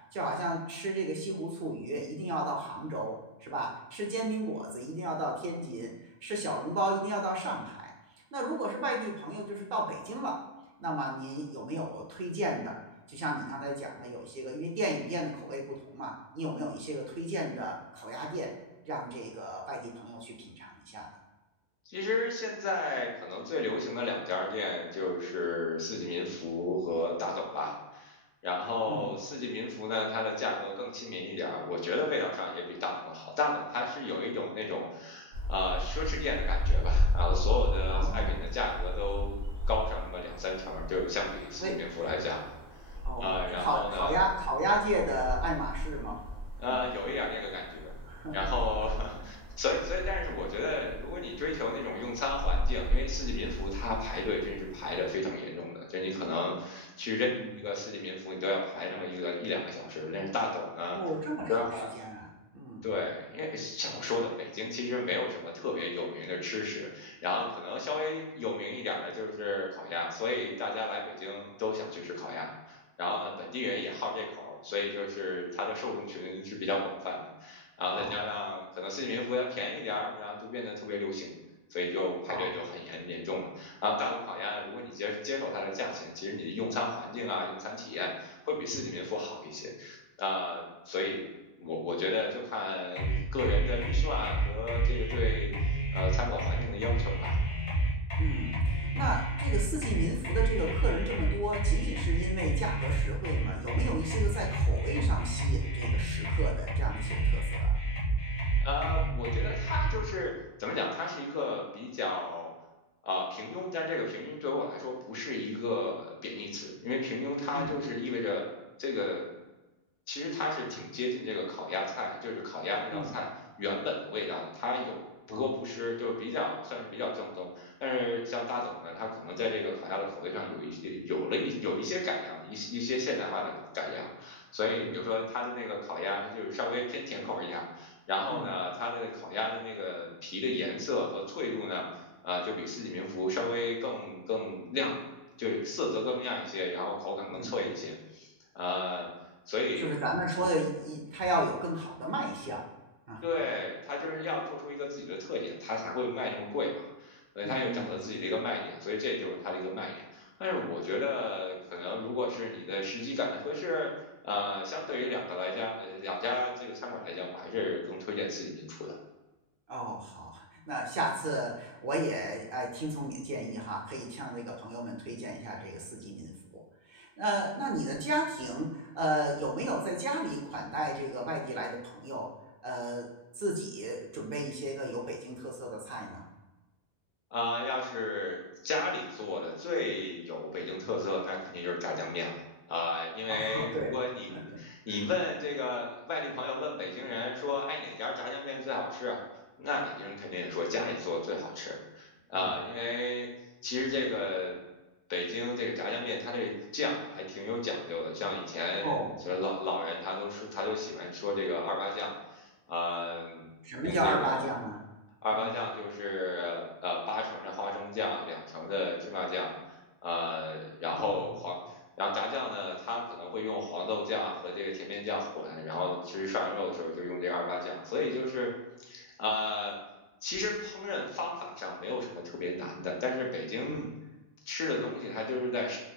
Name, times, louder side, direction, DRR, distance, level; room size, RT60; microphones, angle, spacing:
voice 1, 0.1-5.9 6.2-7.8 8.3-10.4 10.8-12.7 13.1-18.5 18.8-21.1 28.9-29.1 37.9-38.4 41.6-41.8 42.0-42.1 43.0-43.3 43.6-46.2 48.0-48.5 57.2-57.5 60.9-62.8 77.9-78.2 82.3-82.5 98.2-107.8 117.5-117.7 122.9-123.1 125.3-125.4 134.8-134.9 138.3-138.4 147.3-147.5 149.8-152.6 153.1-153.3 157.4-157.9 169.7-176.6 176.9-182.3 182.6-183.1 183.4-186.2 193.3-194.0 194.3-194.6 194.9-195.1 202.3-202.5 208.8-209.2 213.6-214.8 215.3-215.5 220.9-221.2 233.7-233.9, right 1 dB, 55° right, 1 dB, 0.7 m, -34 dB
voice 2, 21.9-28.2 28.4-39.4 39.7-44.2 46.6-47.9 48.3-57.3 57.6-61.0 61.5-62.0 62.8-81.3 81.7-91.2 91.6-95.5 95.9-97.4 108.6-110.3 110.6-112.5 113.0-118.5 118.8-119.3 120.1-123.3 123.6-125.0 125.3-141.9 142.2-145.0 145.4-148.3 148.5-149.1 149.5-149.9 153.2-163.9 164.2-169.0 187.3-188.4 188.6-192.4 192.7-199.2 199.6-203.3 203.6-204.6 205.1-209.0 209.3-213.5 213.8-214.5 215.2-219.5 220.0-228.5 228.8-229.8 230.2-233.9 234.5-235.8, left 3 dB, 85° left, 1 dB, 1.2 m, -34 dB
sound 1, 35.3-55.1, left 1 dB, 85° right, 1.2 m, -33 dB
sound 2, 93.0-109.9, right 2 dB, 70° left, 1.4 m, -29 dB
4.2 x 3.4 x 2.2 m, 1.0 s
omnidirectional pair, 1.2 m